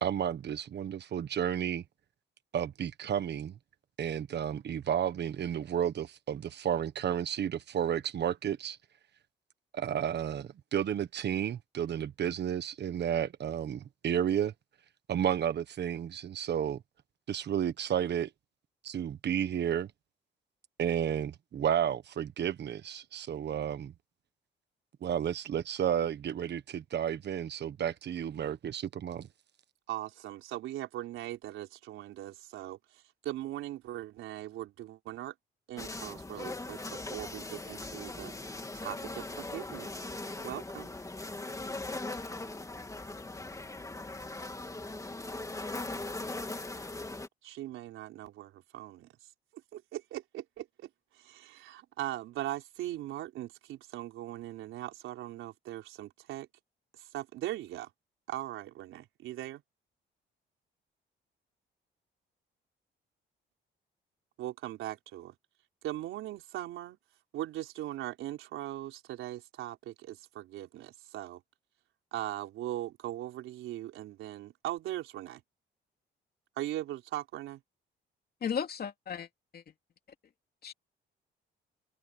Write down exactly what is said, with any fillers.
I'm on this wonderful journey of becoming and um, evolving in the world of, of the foreign currency, the Forex markets, uh, building a team, building a business in that um, area, among other things. And so just really excited to be here. And wow, forgiveness. So um, wow, let's let's uh, get ready to dive in. So back to you, America Supermom. Awesome. So we have Renee that has joined us. So good morning, Renee. We're doing our intros really quick before we get into the topic of forgiveness. Welcome. She may not know where her phone is. uh, but I see Martin's keeps on going in and out, so I don't know if there's some tech stuff. There you go. All right, Renee. You there? We'll come back to her. Good morning, Summer. We're just doing our intros. Today's topic is forgiveness. So uh, we'll go over to you and then, oh, there's Renee. Are you able to talk, Renee? It looks like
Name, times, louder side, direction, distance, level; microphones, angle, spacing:
voice 1, 0.0-1.8 2.5-3.5 4.0-8.8 9.7-14.5 15.1-16.8 17.3-18.3 18.8-19.9 20.8-23.9 25.0-29.3, right 9 dB, 60° right, 1.4 m, -32 dB
voice 2, 29.9-35.3 35.7-38.3 38.7-39.9 40.4-40.9 47.4-49.1 49.5-50.9 51.1-56.5 56.9-57.9 58.3-59.6 64.4-65.3 65.8-67.0 67.3-71.4 72.1-75.4 76.6-77.6, right 14 dB, 90° right, 4.2 m, -40 dB
sound 1, 35.8-47.3, left 2 dB, 15° left, 3.4 m, -40 dB
voice 3, 78.4-79.3 79.5-79.6 80.6-80.7, left 7 dB, 50° left, 2.8 m, -34 dB
cardioid pair, 90°, 20 cm